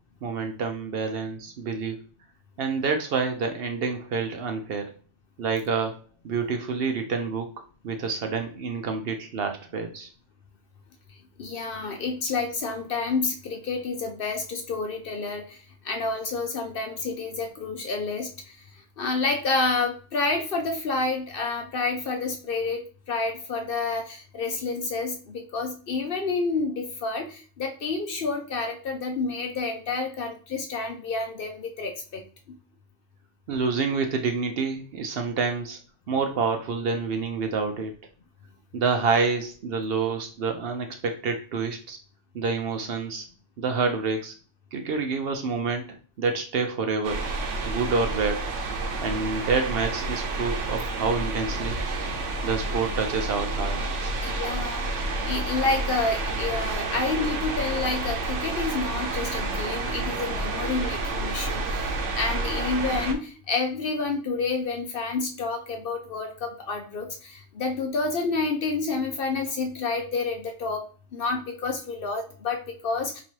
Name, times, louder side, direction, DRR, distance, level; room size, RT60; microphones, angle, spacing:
voice 1, 0.2-2.0 2.6-4.9 5.4-6.0 6.2-7.5 7.8-10.1 33.5-35.8 36.1-37.9 38.7-42.0 42.3-43.3 43.6-44.3 44.7-47.2 47.6-48.5 49.0-51.8 52.4-54.1, right 4 dB, 60° right, 5 dB, 0.7 m, -28 dB
voice 2, 11.4-15.6 15.8-18.6 19.0-32.2 32.5-32.6 54.2-54.9 55.2-70.8 71.1-73.2, left 3 dB, 60° left, 4 dB, 0.7 m, -29 dB
sound 1, 47.0-63.1, right 2 dB, 75° right, 1.1 m, -29 dB
4.5 x 2.9 x 2.8 m, 0.39 s
omnidirectional pair, 1.2 m